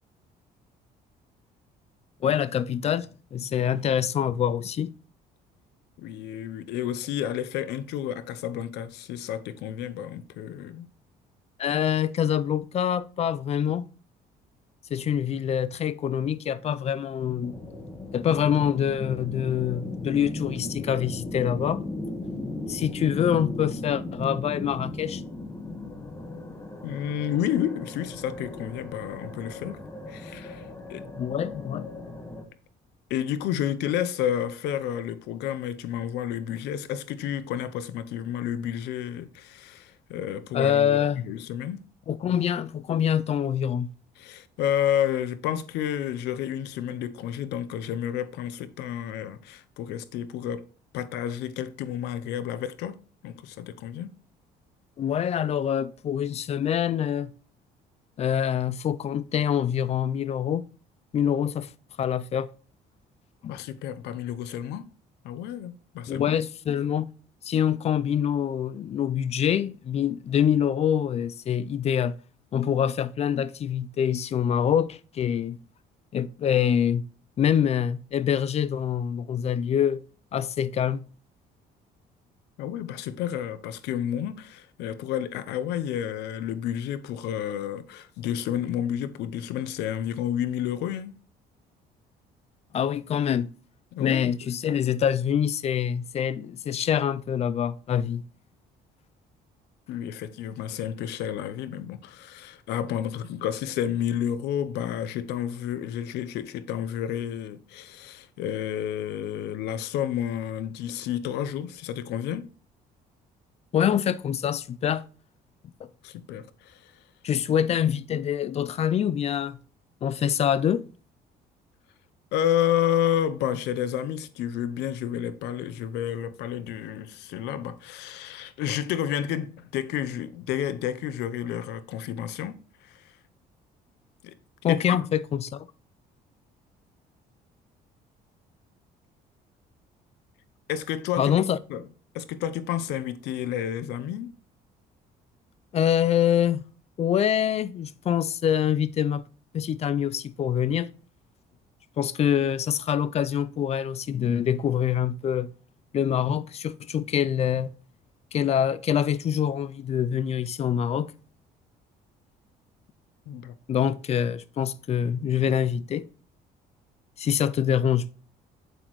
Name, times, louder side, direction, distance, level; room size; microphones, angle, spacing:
voice 1, 2.2-4.9 11.6-13.9 14.9-17.5 18.1-21.8 22.7-25.2 31.2-32.0 40.5-41.3 42.1-43.9 55.0-57.3 58.2-60.6 61.1-61.7 62.0-62.5 63.4-63.6 66.1-67.1 67.4-72.2 72.5-75.6 76.1-77.1 77.4-80.0 80.3-81.0 92.7-93.5 94.0-98.2 113.7-115.0 117.2-119.6 120.0-120.9 134.6-135.7 141.2-141.6 145.7-146.6 147.0-149.2 149.5-150.9 152.0-155.5 155.9-157.7 158.3-161.1 163.7-166.1 167.2-168.1, left 9 dB, 40° left, 0.4 m, -25 dB
voice 2, 6.0-10.9 26.8-29.8 30.1-31.0 33.1-41.8 44.2-50.6 50.9-53.0 53.2-54.1 63.5-64.9 65.2-66.4 82.6-91.2 93.9-94.5 99.9-112.5 116.0-116.9 122.3-132.6 132.8-133.0 134.2-134.4 134.7-135.0 140.7-141.4 141.7-141.8 142.1-144.3 163.3-163.5, left 10 dB, 85° left, 0.6 m, -30 dB
sound 1, 17.4-32.4, left 2 dB, 15° left, 1.3 m, -37 dB
8.1 x 7.7 x 3.1 m
cardioid pair, 110°, 17 cm